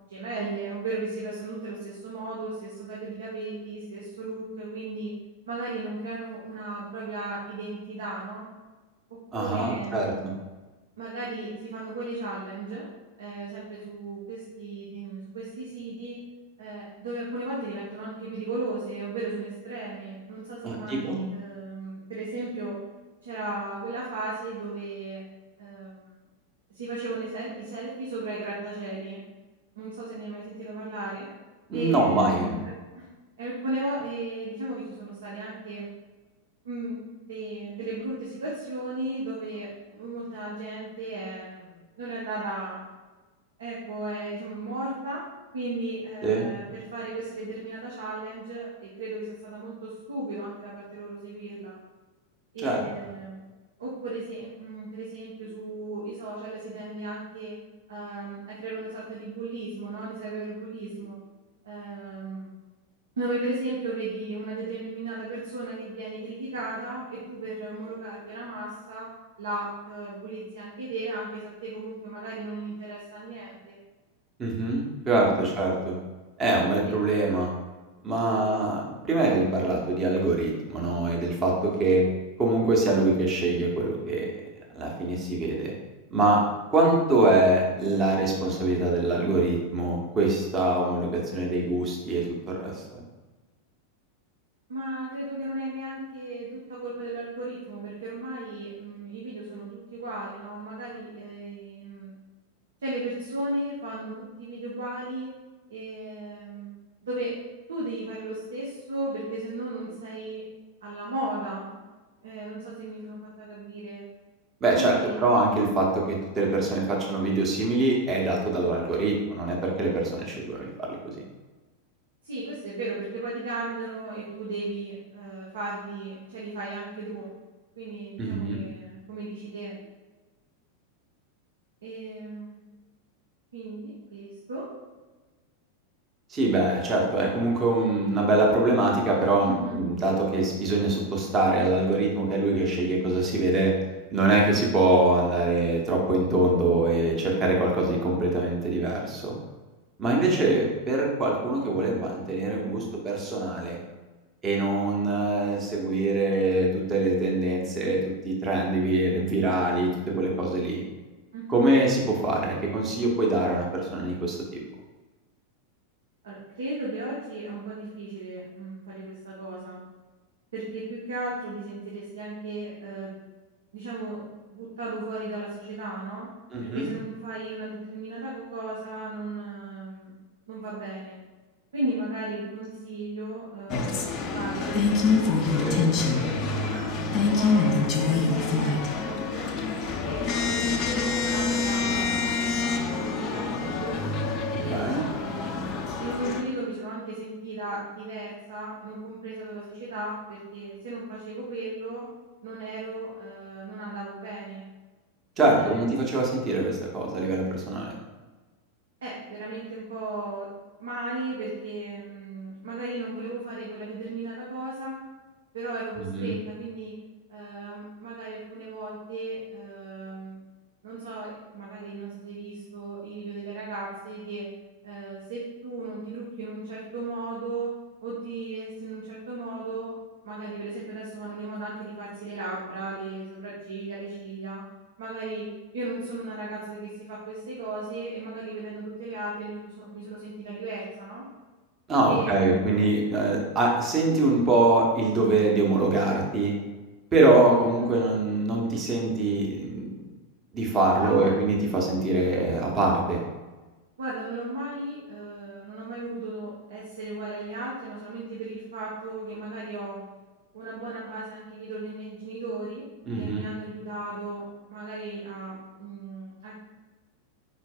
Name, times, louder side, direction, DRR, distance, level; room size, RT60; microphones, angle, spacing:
voice 1, 0.1-5.1 5.5-8.5 9.1-10.3 11.0-12.9 13.2-16.2 16.6-22.8 23.2-25.2 25.6-26.1 26.7-29.2 29.8-31.3 31.7-33.1 33.4-35.9 36.6-37.0 37.3-42.8 43.6-45.2 45.5-51.8 52.5-53.4 53.8-57.6 57.9-61.2 61.6-62.5 63.2-69.1 69.4-73.8 75.3-75.6 76.8-76.9 78.3-78.6 81.8-81.9 94.7-102.1 102.8-105.3 105.7-106.8 107.0-107.4 107.7-110.4 110.8-111.7 112.2-114.0 114.7-115.2 122.2-127.3 127.8-129.8 131.8-132.6 133.5-134.7 139.5-139.8 161.3-161.6 166.2-169.8 170.5-173.2 173.7-174.2 174.5-176.3 176.6-181.2 181.7-186.9 187.3-189.5 189.8-192.3 192.8-194.0 194.6-202.1 202.4-204.6 205.4-205.9 209.0-210.5 210.8-215.0 215.5-216.9 217.3-220.4 220.8-224.5 224.8-227.8 228.0-230.0 230.2-234.6 235.0-241.3 242.0-242.8 247.5-248.1 251.0-251.3 254.0-260.0 260.5-262.9 263.2-266.5, right 2 dB, 65° right, -5 dB, 0.8 m, -35 dB
voice 2, 9.3-10.3 20.6-21.2 31.7-32.6 46.2-46.5 52.6-52.8 74.4-75.9 76.4-77.5 78.0-82.0 82.4-84.3 84.7-85.7 86.1-86.4 86.7-93.0 114.6-121.2 128.2-128.6 136.3-143.7 144.1-149.4 150.0-153.8 154.4-158.0 158.2-160.8 161.5-164.6 176.5-176.9 185.6-185.9 194.5-195.1 205.4-208.0 216.0-216.3 241.9-246.5 247.1-249.9 250.5-253.2 263.1-263.5, right 2 dB, 25° right, -2 dB, 0.9 m, -24 dB
sound 1, 183.7-196.4, left 4 dB, 35° left, 0.4 m, -26 dB
4.6 x 4.3 x 2.3 m, 1.2 s
figure-of-eight pair, 90°, 0 cm